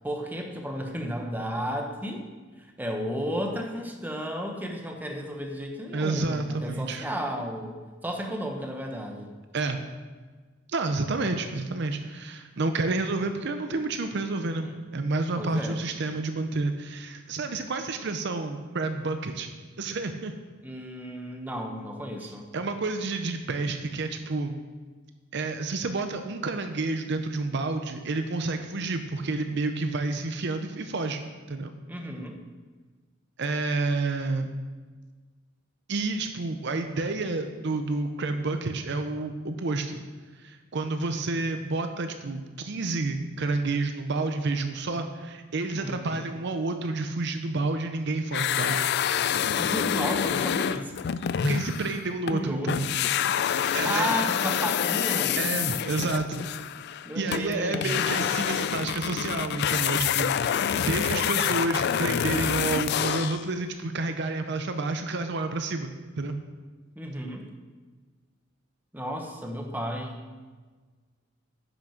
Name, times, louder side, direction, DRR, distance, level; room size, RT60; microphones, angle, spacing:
voice 1, 0.0-2.3 2.6-9.3 14.6-14.7 15.4-15.8 20.6-22.5 31.9-32.4 45.8-46.2 49.6-50.9 52.3-52.8 53.8-55.4 57.0-58.1 67.0-67.4 68.9-70.2, equal, 10° right, 2 dB, 1.0 m, -33 dB
voice 2, 5.9-7.1 9.5-9.8 10.7-19.5 19.8-20.3 22.5-24.6 25.3-31.2 31.5-31.7 33.4-34.5 35.9-40.0 40.4-48.9 51.4-52.9 53.4-54.1 55.4-56.5 57.2-66.4, right 3 dB, 55° right, 7 dB, 0.7 m, -29 dB
sound 1, 48.3-52.4 52.7-63.5, left 9 dB, 55° left, 0.3 m, -27 dB
10.5 x 6.1 x 5.8 m, 1.4 s
head